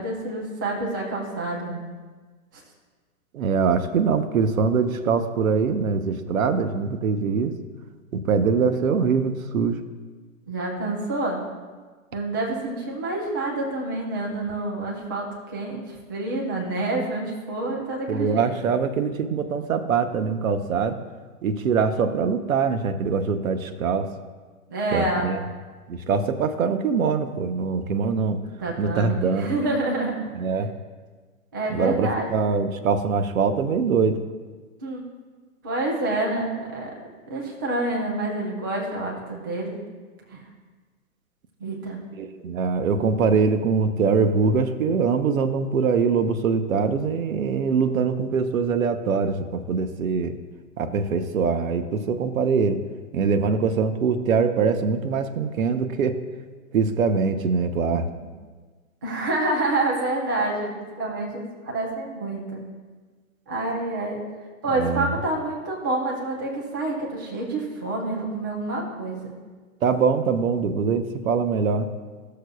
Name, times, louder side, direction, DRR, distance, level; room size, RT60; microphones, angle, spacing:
voice 1, 0.0-1.9 2.5-2.6 10.5-11.4 12.1-18.5 24.7-25.3 28.6-30.2 31.5-32.3 34.8-35.0 35.6-36.9 37.3-39.8 40.3-40.4 41.6-42.0 59.0-62.6 63.5-64.2 64.6-69.3, right 2 dB, 15° right, -2 dB, 0.3 m, -28 dB
voice 2, 3.3-7.5 8.1-9.8 18.1-21.0 21.4-24.1 24.9-25.4 25.9-28.4 28.8-29.6 30.4-30.7 31.7-34.2 42.2-50.3 50.8-52.8 53.1-56.2 56.7-58.0 64.8-65.2 69.8-71.9, right 5 dB, 65° right, 9 dB, 0.8 m, -23 dB
14.0 x 6.6 x 2.3 m, 1.4 s
hypercardioid pair, 130°, 45 cm